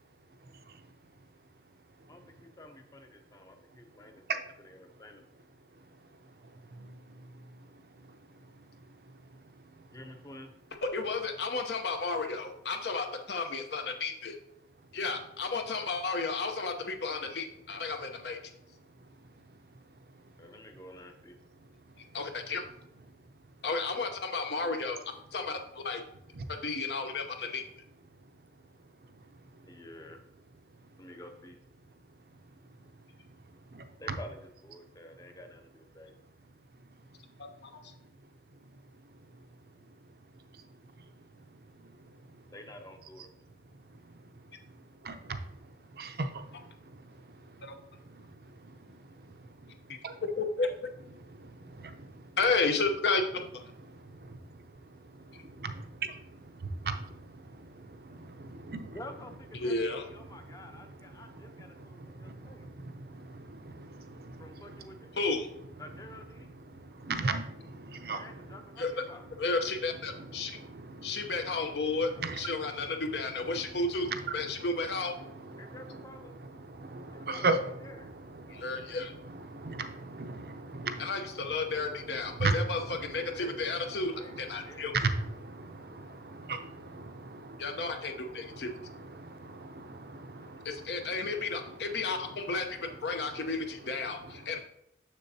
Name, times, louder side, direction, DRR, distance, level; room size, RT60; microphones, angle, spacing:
voice 1, 0.1-0.8 1.8-2.6 3.2-3.8 4.3-4.4 4.9-5.0 5.3-10.4 14.6-15.0 17.5-20.8 21.4-23.7 25.3-25.4 26.3-26.7 27.5-27.7 28.0-30.2 30.6-31.1 31.8-34.2 34.8-35.0 35.9-42.5 43.2-48.5 49.2-50.2 51.1-52.4 53.7-55.0 55.5-94.6, right 3 dB, 60° right, 7 dB, 0.6 m, -42 dB
voice 2, 2.1-4.1 4.8-5.2 9.9-10.5 20.4-21.4 29.7-30.2 31.0-31.6 34.0-34.4 34.6-36.1 42.5-43.3 58.9-62.7 64.4-65.1 65.8-66.5 68.1-69.3 75.6-76.3 77.1-77.5 77.8-78.1 83.1-83.5 84.0-84.8 86.1-86.2 90.4-90.5 92.8-93.6 93.8-94.6, left 1 dB, 20° left, 6 dB, 0.6 m, -50 dB
voice 3, 10.8-14.4 14.9-18.4 22.1-22.6 23.6-25.0 25.3-26.0 26.6-27.6 37.4-37.9 47.6-47.8 49.9-50.0 50.4-50.7 52.4-53.2 59.6-60.0 65.2-65.5 68.8-68.9 69.4-70.6 71.0-72.1 72.4-75.1 78.5-79.1 81.0-84.9 87.6-88.7 90.6-94.6, left 3 dB, 75° left, 5 dB, 0.8 m, -32 dB
6.7 x 6.7 x 2.7 m, 0.76 s
head